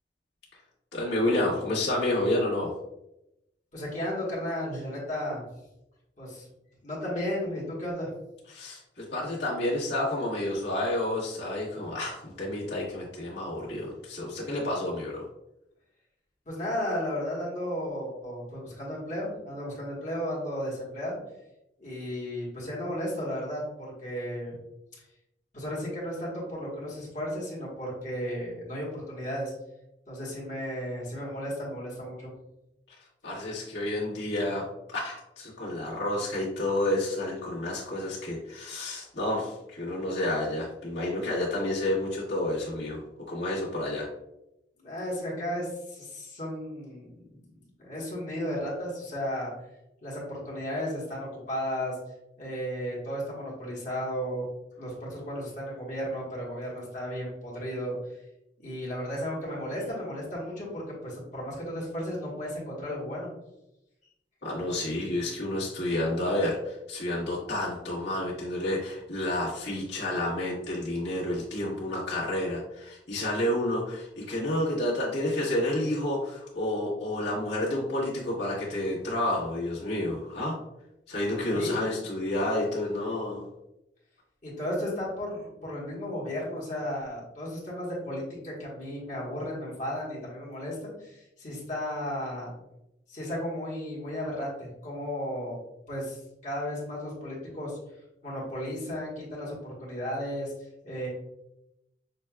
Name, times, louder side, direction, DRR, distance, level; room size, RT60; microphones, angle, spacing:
voice 1, 0.9-2.7 8.5-15.2 33.2-43.0 43.3-44.1 64.4-80.6 81.1-83.4, left 1 dB, 70° left, -6 dB, 1.5 m, -30 dB
voice 2, 3.7-5.4 6.2-6.4 6.8-8.1 16.5-21.2 21.8-24.5 25.5-29.5 30.1-32.3 44.8-47.2 47.8-49.7 50.0-52.0 52.4-54.4 54.8-58.2 58.6-63.3 81.5-82.0 84.4-92.5 93.1-95.6 95.9-97.8 98.2-101.1, equal, 45° left, -6 dB, 1.3 m, -34 dB
6.4 x 2.3 x 2.3 m, 0.89 s
head